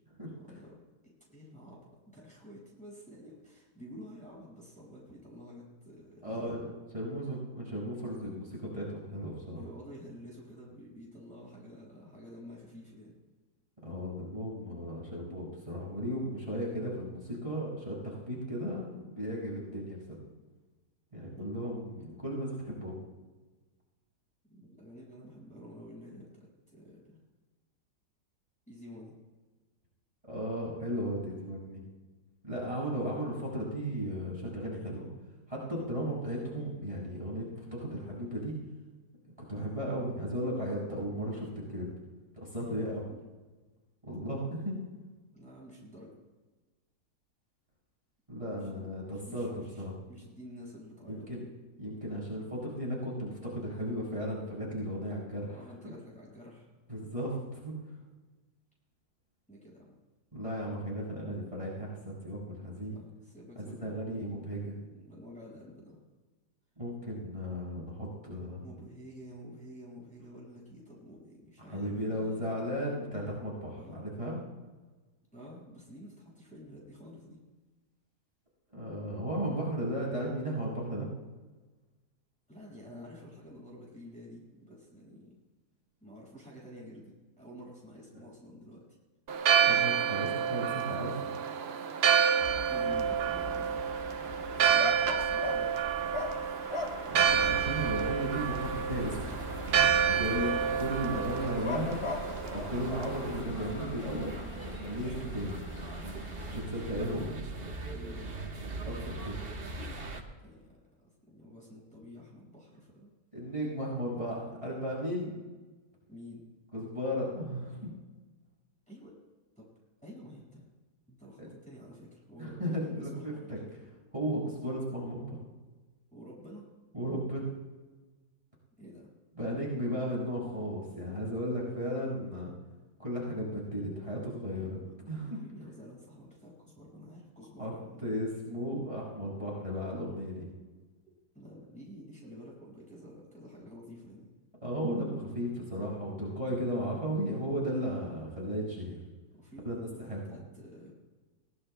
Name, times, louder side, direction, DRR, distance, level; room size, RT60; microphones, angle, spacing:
voice 1, 0.4-0.8 1.3-6.6 9.5-13.1 21.4-21.6 22.2-22.5 24.5-27.2 28.7-29.1 42.6-43.2 45.3-46.2 48.6-51.4 55.4-56.7 59.5-59.9 62.9-66.0 68.5-72.6 73.8-74.0 75.3-77.4 82.5-85.4 86.0-88.8 92.7-93.8 94.5-95.8 107.0-107.2 107.9-108.3 110.4-113.1 116.1-116.4 118.9-119.1 119.6-119.7 120.0-120.6 121.1-123.6 126.1-126.7 128.8-129.1 134.5-138.3 141.3-144.3 149.4-150.9, equal, 5° left, -5 dB, 5.8 m, -50 dB
voice 2, 6.2-6.6 6.9-9.6 13.8-20.0 21.1-22.9 30.2-31.8 32.4-35.1 35.5-38.5 39.5-41.9 42.4-43.0 44.0-44.8 48.3-49.5 49.8-49.9 51.1-51.4 51.8-55.5 56.9-57.8 60.3-63.0 63.6-64.7 66.8-68.6 71.7-74.4 78.7-81.1 88.1-88.2 89.6-91.2 97.0-99.4 99.7-102.0 102.5-104.3 104.8-105.5 106.5-107.3 108.9-109.3 113.3-115.3 116.7-117.9 121.4-121.5 122.4-123.6 124.1-125.4 126.9-127.5 129.4-132.5 133.0-134.8 135.1-135.4 137.6-137.7 138.0-140.5 144.6-149.0 149.6-150.2, equal, 20° right, -4 dB, 5.8 m, -35 dB
Church bell, 89.3-103.4, right 8 dB, 60° right, 0.7 m, -29 dB
sound 1, 92.4-107.2, left 3 dB, 30° left, 0.5 m, -42 dB
sound 2, 97.3-110.2, right 2 dB, 35° right, 1.5 m, -41 dB
22.5 x 19.5 x 2.2 m, 1.2 s
omnidirectional pair, 1.7 m